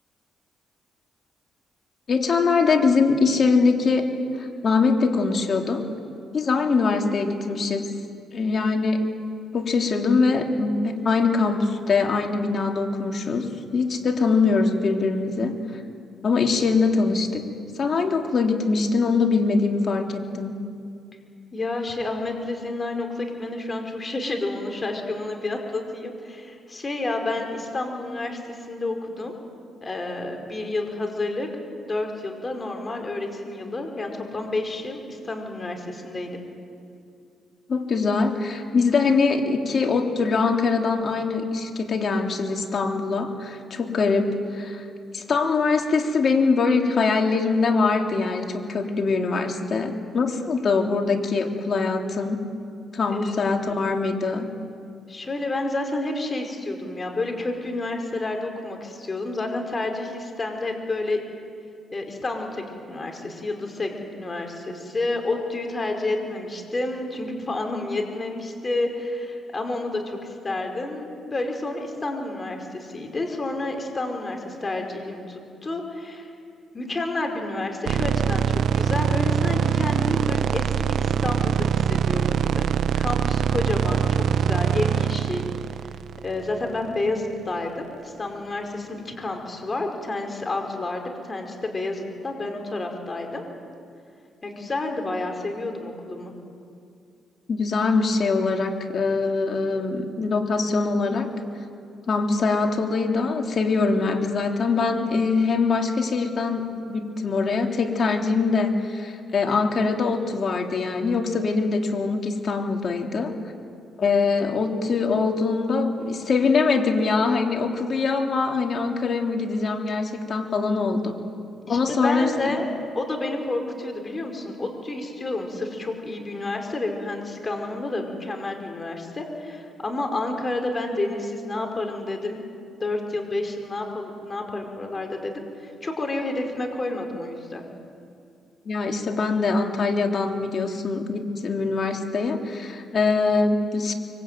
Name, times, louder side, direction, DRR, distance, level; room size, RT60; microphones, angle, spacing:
voice 1, 2.1-4.1 4.4-5.9 6.3-7.9 8.3-9.1 9.5-13.5 13.7-15.6 16.2-17.5 17.8-20.5 37.7-44.8 45.1-52.4 52.9-54.5 97.5-101.3 102.1-106.6 106.9-113.3 114.0-121.1 121.7-122.6 138.7-143.9, left 4 dB, 50° left, 2 dB, 3.5 m, -23 dB
voice 2, 21.5-29.3 29.8-31.5 31.8-36.4 53.1-53.4 55.1-61.2 61.9-76.3 76.7-82.7 83.0-85.5 86.2-93.4 94.4-96.4 121.7-122.7 122.9-132.4 132.8-137.7, left 2 dB, 30° left, 3 dB, 5.1 m, -30 dB
sound 1, 77.9-87.0, right 8 dB, 65° right, 0.7 m, -23 dB
25.0 x 24.0 x 9.3 m, 2.4 s
cardioid pair, 90°, 0 cm